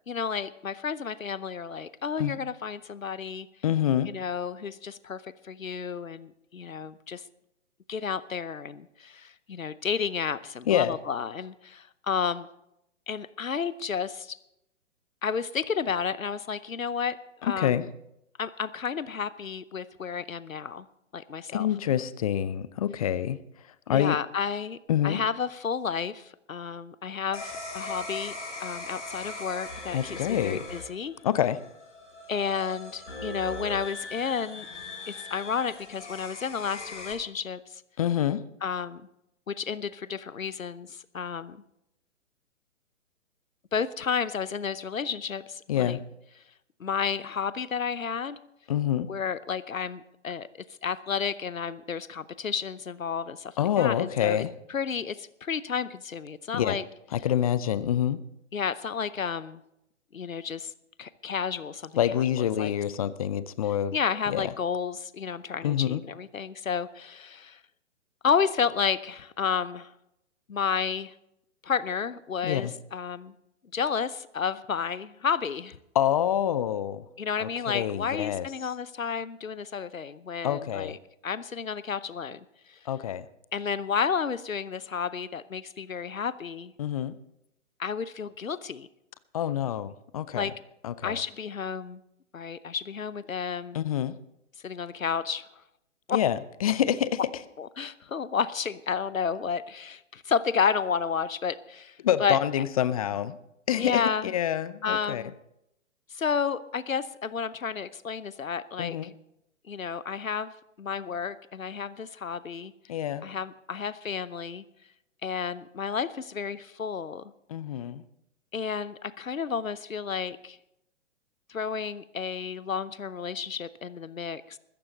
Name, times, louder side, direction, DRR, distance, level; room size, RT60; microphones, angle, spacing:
voice 1, 0.1-3.5 4.1-7.2 7.9-12.5 13.1-14.4 15.2-17.7 18.4-20.9 21.1-21.7 23.9-24.8 25.0-31.2 32.3-34.7 35.1-37.8 38.6-39.0 39.5-41.6 43.7-46.0 46.8-48.4 49.1-50.5 50.8-54.4 54.7-56.8 58.5-59.6 60.1-60.7 61.0-62.7 63.9-67.6 68.2-69.9 70.5-71.1 71.6-73.3 73.7-75.8 77.2-81.0 81.2-82.4 82.7-82.8 83.5-86.7 87.8-88.9 90.3-90.5 91.0-92.0 92.3-93.8 94.6-95.5 96.1-96.2 97.6-102.4 103.8-104.3 104.8-105.3 106.1-109.1 109.7-110.5 110.8-112.7 113.2-114.6 115.2-117.2 118.5-120.6 121.5-124.6, left 6 dB, 90° left, 17 dB, 0.8 m, -31 dB
voice 2, 3.6-4.1 10.7-11.0 17.6-17.8 21.5-23.4 23.9-24.2 24.9-25.2 29.9-30.6 31.2-31.6 38.0-38.4 45.7-46.0 48.7-49.1 53.6-54.5 56.5-56.8 57.1-58.2 62.0-63.9 64.3-64.5 65.6-66.0 72.4-72.7 76.0-77.0 77.4-78.5 80.4-81.0 82.9-83.3 86.8-87.1 89.3-90.5 90.8-91.2 93.7-94.2 96.1-97.2 102.0-103.4 103.7-105.2 108.8-109.1 112.9-113.3 117.5-118.0, left 10 dB, 30° left, 16 dB, 0.5 m, -27 dB
sound 1, 27.3-37.1, left 2 dB, 60° left, 6.7 m, -40 dB
15.0 x 14.0 x 3.9 m, 0.82 s
figure-of-eight pair, 125°, 39 cm